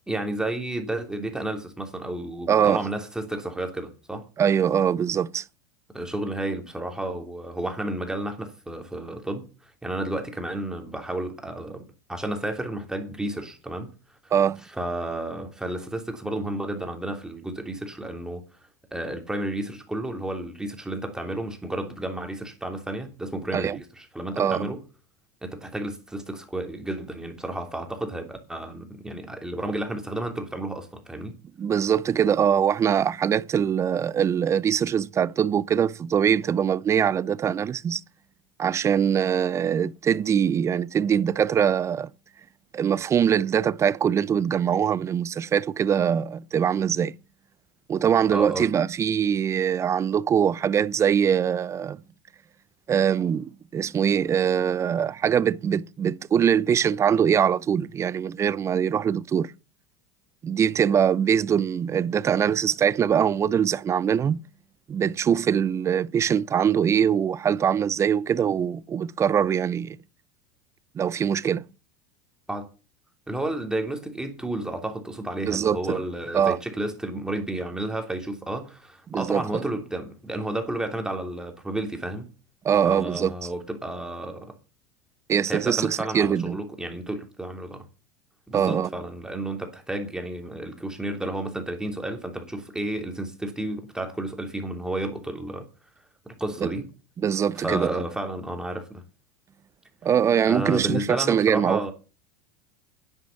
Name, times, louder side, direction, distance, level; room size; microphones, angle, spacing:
voice 1, 0.1-4.3 5.9-13.9 14.2-14.3 14.7-18.4 18.9-24.8 25.4-31.3 48.3-48.7 72.5-72.7 73.3-82.3 82.8-84.5 85.5-87.8 88.5-95.7 96.3-96.9 97.6-99.0 100.4-101.9, right 1 dB, 5° right, 3.2 m, -32 dB
voice 2, 2.5-2.8 4.4-5.4 14.3-14.6 23.5-23.8 24.4-24.7 31.6-38.0 38.6-42.1 42.7-47.2 47.9-52.0 52.9-59.5 60.4-64.4 64.9-70.0 70.9-71.6 75.4-75.8 76.3-76.6 79.1-79.6 82.6-83.3 85.3-86.6 88.5-88.9 96.6-96.7 97.2-98.0 100.0-101.8, right 8 dB, 30° right, 0.6 m, -23 dB
10.0 x 9.5 x 7.2 m
supercardioid pair, 105°, 10 cm